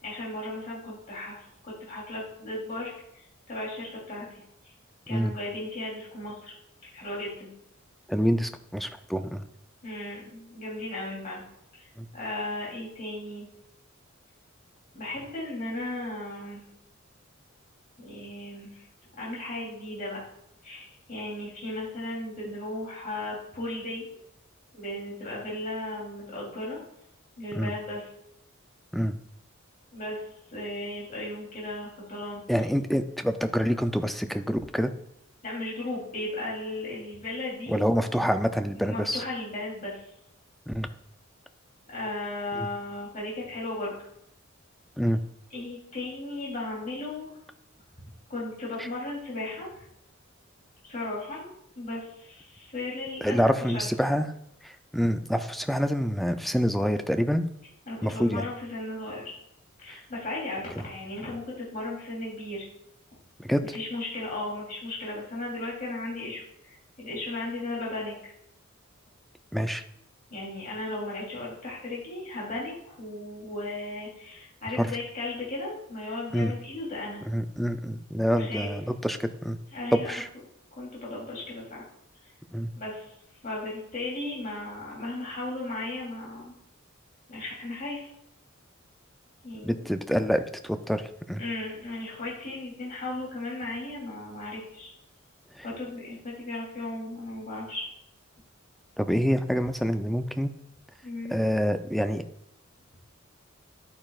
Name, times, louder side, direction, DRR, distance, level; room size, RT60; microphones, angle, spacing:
voice 1, 0.0-1.3 1.6-4.7 5.1-6.5 6.9-7.5 9.8-11.4 11.7-11.9 12.1-13.5 14.9-16.6 18.0-18.8 19.2-20.2 20.6-24.0 24.7-26.8 27.4-28.1 29.9-30.2 30.5-32.4 35.4-37.8 38.9-40.1 41.9-44.1 45.5-47.3 48.3-49.7 50.8-51.5 51.7-53.4 53.7-53.9 57.9-59.3 59.8-62.7 63.7-68.3 70.3-77.3 78.3-78.7 79.7-80.2 80.7-81.8 82.7-83.1 83.4-86.5 87.3-88.1 89.4-89.8 91.4-94.9 95.6-97.8 101.0-101.3, left 2 dB, 40° left, -5 dB, 3.2 m, -36 dB
voice 2, 8.1-9.4 12.0-12.1 27.5-27.7 28.9-29.2 32.5-34.9 37.7-39.2 40.7-40.9 42.5-42.7 45.0-45.2 48.8-48.9 53.2-54.3 54.6-57.5 58.0-58.4 59.9-60.0 63.4-63.8 69.5-69.8 74.8-74.9 76.3-76.5 77.3-79.6 79.9-80.3 82.5-82.7 89.6-91.4 95.5-95.6 99.0-100.5 101.3-102.2, equal, ahead, 8 dB, 0.4 m, -27 dB
11.0 x 8.9 x 2.4 m, 0.77 s
head